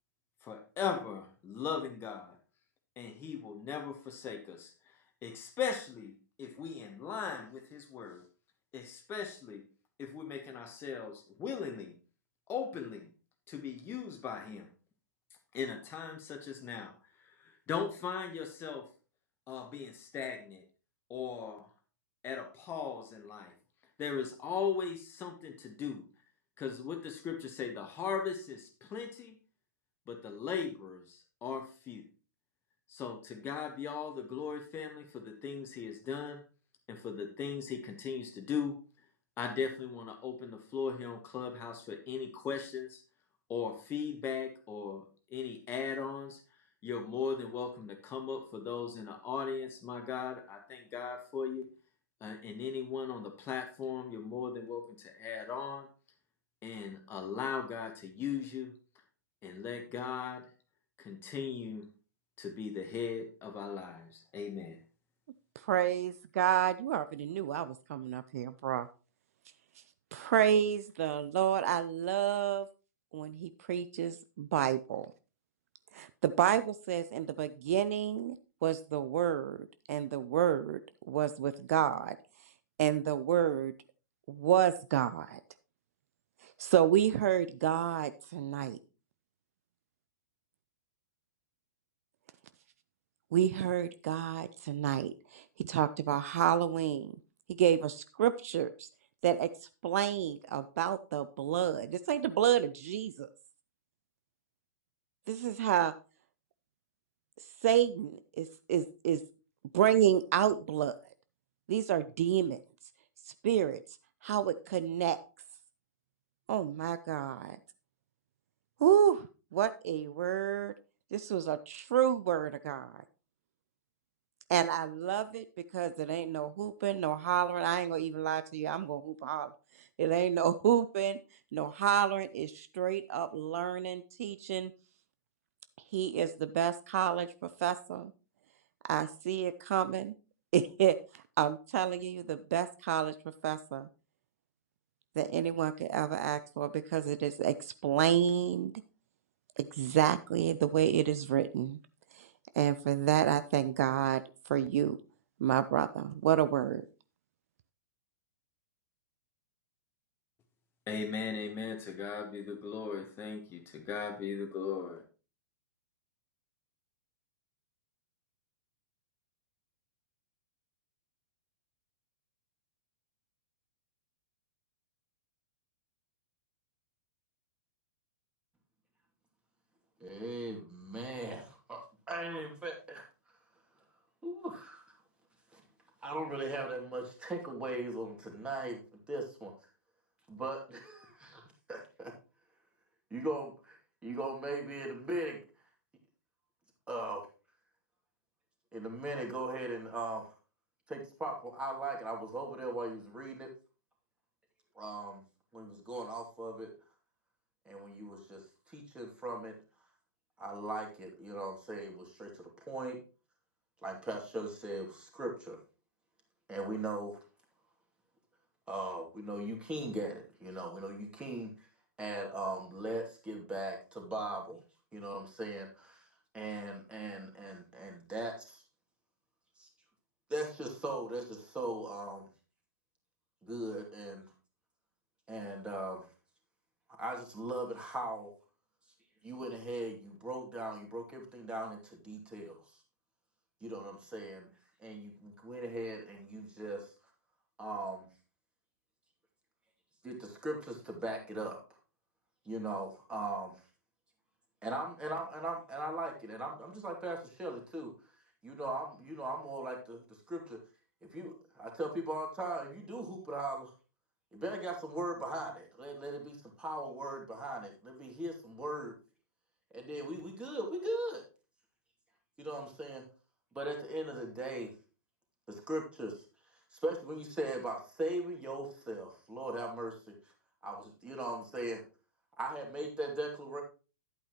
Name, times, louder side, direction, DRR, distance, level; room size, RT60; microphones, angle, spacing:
voice 1, 0.4-2.4 3.0-4.7 5.2-8.2 8.7-9.6 10.0-11.9 12.5-13.1 13.5-14.7 15.5-16.9 17.2-18.9 19.5-20.6 21.1-21.7 22.2-23.5 24.0-26.0 26.6-29.4 30.1-32.0 32.9-36.4 36.9-38.8 39.4-43.0 43.5-46.4 46.8-51.7 52.2-55.9 56.6-58.7 59.4-60.5 61.0-61.9 62.4-64.8 160.9-165.0, left 6 dB, 25° left, 7 dB, 1.2 m, -38 dB
voice 2, 65.6-68.9 70.1-72.7 73.1-75.1 75.9-78.4 78.6-80.8 81.1-82.2 82.8-83.7 84.3-85.4 86.6-88.8 93.3-97.1 97.6-98.9 99.2-99.5 99.8-103.3 105.3-105.9 107.6-109.2 109.7-110.9 111.7-112.6 113.3-113.8 114.2-115.2 116.5-117.6 118.8-119.3 119.5-120.7 121.1-122.9 124.5-125.4 125.7-129.5 130.0-131.2 131.5-134.7 135.9-137.3 137.6-138.1 138.9-140.1 140.5-141.0 141.4-143.1 143.4-143.9 145.2-148.7 149.6-151.8 152.1-152.3 152.6-154.2 154.5-155.0 155.4-156.8, right 10 dB, 55° right, 14 dB, 0.4 m, -29 dB
voice 3, 180.0-181.8 182.1-183.1 184.2-185.0 185.5-185.6 186.0-188.8 189.1-189.5 190.3-191.4 191.7-192.1 193.1-193.8 194.0-195.4 196.9-197.3 198.7-200.3 200.9-203.5 204.7-205.2 205.5-206.7 207.7-209.6 210.4-213.0 213.8-215.6 216.5-217.2 218.7-221.5 222.0-224.6 224.9-226.0 226.3-228.6 229.6-229.7 230.3-232.3 233.4-234.3 235.3-236.1 237.0-238.3 239.2-242.8 243.6-244.5 244.8-246.9 247.6-248.1 250.0-251.6 252.5-253.6 254.6-257.9 258.4-260.6 261.0-263.7 264.3-268.9 269.7-271.3 272.4-273.1 273.5-274.7 275.5-276.2 276.7-280.1 280.6-281.8 282.4-283.6, right 1 dB, 10° right, 1 dB, 2.6 m, -39 dB
11.0 x 8.6 x 3.0 m, 0.33 s
figure-of-eight pair, 105°, 10 cm